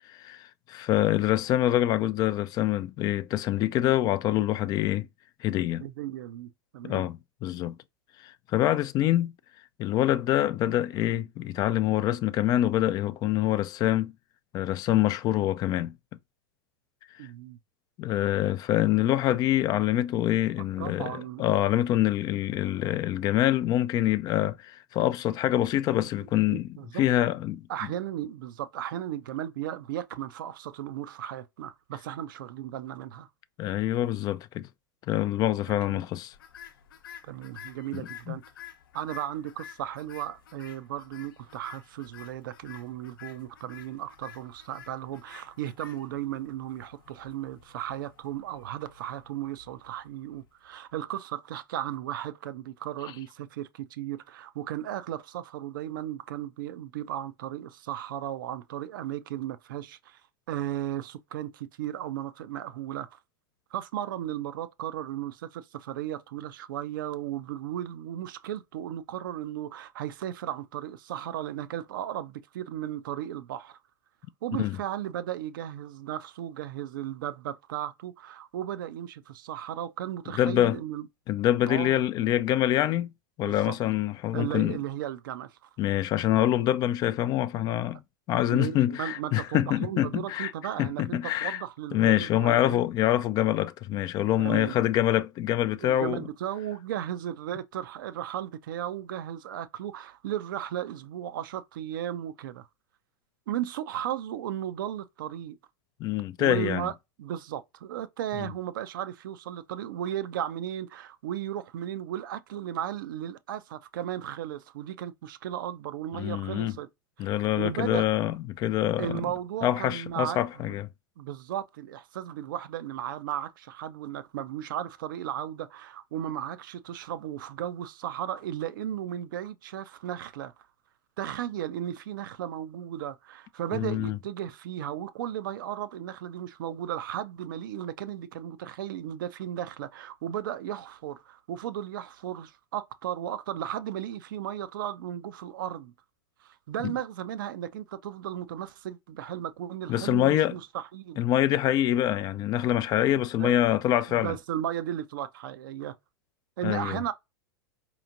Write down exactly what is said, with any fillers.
فالرسام الراجل العجوز ده الرسام إيه، ابتسم ليه كده وعطاله اللوحة دي إيه هدية. هدية دي تمام. اه بالظبط. فبعد سنين الولد ده بدأ إيه يتعلم هو الرسم كمان، وبدأ يكون هو رسام، رسام مشهور هو كمان. مم. آه، فإن اللوحة دي علمته إيه أثرت ال- عن. اه علمته إن ال- ال- ال- الجمال ممكن يبقى في أبسط حاجة بسيطة، بس بيكون بالظبط. فيها. احيانا بالظبط احيانا الجمال بي- بيكمن في ابسط الامور في حياتنا، بس احنا مش واخدين بالنا منها. أيوه بالظبط كده، ده المغزى فعلا من القصة. تمام، جميله جدا. انا بقى عندي قصه حلوه، آه، برضو انكم تحفز ولادك انهم يبقوا مهتمين اكتر بمستقبلهم، يهتموا دايما انهم يحطوا حلم في حياتهم او هدف في حياتهم ويسعوا لتحقيقه. القصه بتحكي عن واحد كان بيقرر بيسافر كتير، وكان اغلب سفره دايما كان بي- بيبقى عن طريق الصحراء وعن طريق اماكن ما فيهاش آه، سكان كتير او مناطق مأهوله. ففي مرة من المرات قرر إنه يسافر سفرية طويلة شوية، وب- ومشكلته إنه قرر إنه هيسافر عن طريق الصحراء لأنها كانت أقرب بكتير من طريق البحر. مم. وبالفعل بدأ يجهز نفسه، جهز الدبة بتاعته، وبدأ يمشي في الصحراء، وكان متخيل الدبة إن الدبة دي اللي هي آه اللي هي الجمل يعني، ولا بالظبط، مثلا اللي ممكن. اللي هي الجمل. مش عشان هقول لهم دبة مش هيفهموها، فاحنا عايزين م- ما, ما أنت توضح لهم، ده دورك أنت بقى إنك أنت توضح للولاد ماشي، هم يعرفوا الصغيرين. يعرفوا الجمل أكتر. ماشي، أقول لهم إيه، خد تمام. الجمل الجمل الجمل بتاعه. بتاعه، وجهز الر- الترح- الرحال بتاعه، وجهز أكله للرحلة أسبوع عشر أيام، وكده. من سوء حظه إنه ضل الطريق. مم. تاهي يعني. وما بالظبط تاه، مم. وما بقاش عارف يوصل للطريق ويرجع منين ويروح منين، والأكل اللي معاه للأسف كمان خلص، ودي كانت مشكلة أكبر، والمية مم. خلصت. لا لا لا كده، وبدأ كده الموضوع كان أوحش أصعب معاه. حاجة. بالظبط، الاحساس بالوحده ان معا- معكش حد، وانك ما- مش عارف طريق العوده، وما معكش تشرب، وفي جو الصحراء، الا انه من بعيد شاف نخله. تخيل ان في نخله موجوده، فبدا مم. يتجه فيها، وكل ما يقرب النخله دي مش موجوده، لحد ما لقي المكان اللي كان متخيل ان ده فيه النخله. وبدا يحفر، وفضل يحفر اكتر واكتر لحد ما لقي فيه ميه طلعت من جوف الارض. ده المغزى منها، انك انت تفضل متمسك بحلمك، وان بس الحلم مش المية مستحيل. المية دي حقيقي بقى يعني، النخلة مش حقيقية بس المية طلعت فعلا. بس المية دي اللي طلعت حقيقية، ان أيوه. احيانا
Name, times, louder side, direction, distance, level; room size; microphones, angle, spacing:
voice 1, 0.1-5.1 5.4-5.9 6.8-7.8 8.2-9.3 9.8-14.1 14.5-15.9 18.0-27.7 33.6-34.7 35.1-36.3 37.9-38.0 38.3-38.4 74.6-74.8 80.4-80.8 81.3-83.1 83.4-84.8 85.8-88.0 88.3-90.5 90.8-91.6 91.9-96.2 106.0-106.9 116.1-116.7 117.2-119.2 119.6-120.9 133.7-134.2 146.8-146.9 149.9-150.6 151.2-154.4 156.6-157.0, left 13 dB, 35° left, 0.3 m, -25 dB
voice 2, 5.8-7.1 17.2-17.6 20.8-21.4 26.5-26.9 27.7-33.3 35.9-36.0 37.2-38.4 38.9-60.2 60.5-63.2 63.7-73.8 74.4-81.1 81.7-82.0 83.4-83.7 84.3-85.7 88.5-92.8 94.4-94.7 95.8-102.7 103.5-105.6 106.4-116.9 117.2-118.1 119.0-120.4 121.2-130.5 131.2-145.9 146.4-151.2 153.4-153.5 154.1-156.0 156.6-157.1, right 11 dB, 65° right, 0.5 m, -35 dB
sound 1, 36.3-50.7, left 10 dB, 70° left, 0.8 m, -51 dB
4.9 x 3.0 x 2.5 m
hypercardioid pair, 95°, 12 cm